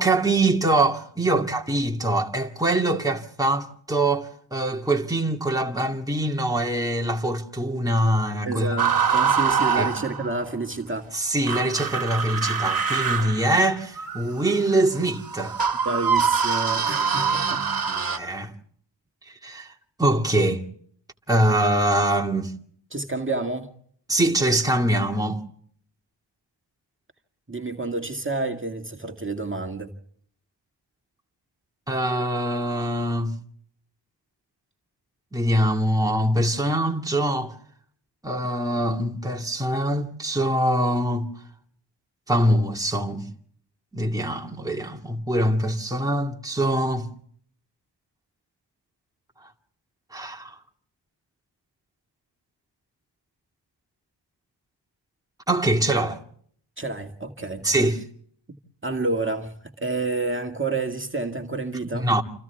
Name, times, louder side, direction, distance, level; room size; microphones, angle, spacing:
voice 1, 0.0-8.7 9.8-9.9 11.1-15.6 16.7-18.5 19.3-19.7 20.0-20.7 21.3-22.5 24.1-25.4 31.9-33.4 35.3-37.5 38.2-41.3 42.3-43.3 43.9-47.1 50.1-50.6 55.5-56.2 57.6-58.0 61.9-62.2, right 1 dB, 10° right, 2.2 m, -24 dB
voice 2, 8.5-11.1 15.8-17.6 22.9-23.7 27.5-29.9 56.8-57.6 58.5-58.6 58.8-62.1, right 3 dB, 25° right, 2.1 m, -29 dB
sound 1, 8.8-10.5 11.5-18.2, right 6 dB, 50° right, 2.0 m, -24 dB
29.0 x 27.5 x 3.5 m
cardioid pair, 70°, 44 cm